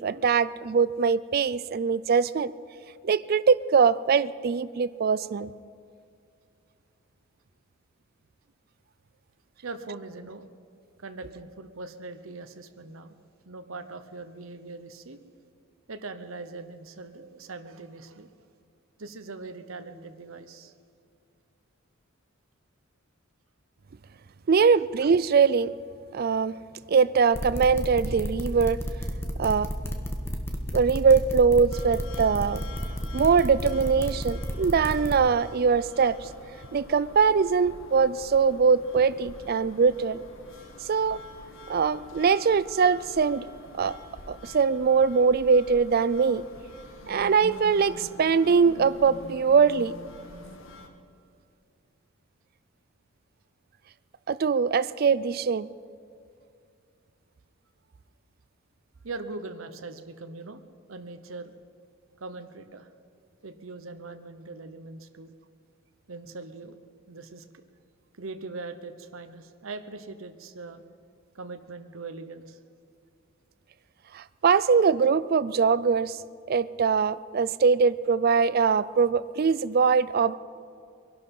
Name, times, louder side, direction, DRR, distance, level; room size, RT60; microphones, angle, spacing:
voice 1, 0.0-2.5 3.0-5.5 24.5-25.7 26.1-26.6 26.9-28.8 29.4-29.7 30.7-32.6 33.1-36.3 36.7-40.2 40.8-41.2 41.7-43.5 43.8-44.0 44.3-46.4 47.1-49.9 54.3-55.7 74.1-76.2 76.5-80.3, right 5 dB, 45° right, 17 dB, 0.4 m, -22 dB
voice 2, 9.6-10.5 11.0-13.2 13.4-15.2 15.9-18.3 19.0-20.7 59.0-60.6 60.9-61.5 62.2-62.9 63.4-65.3 66.1-66.8 67.1-67.6 68.2-70.8 71.3-72.6, right 3 dB, 75° right, 9 dB, 0.9 m, -41 dB
sound 1, 27.3-35.1, equal, 15° left, 1.3 m, -31 dB
sound 2, 31.7-50.9, left 1 dB, 70° left, 1.5 m, -46 dB
22.5 x 11.5 x 5.4 m, 2.4 s
head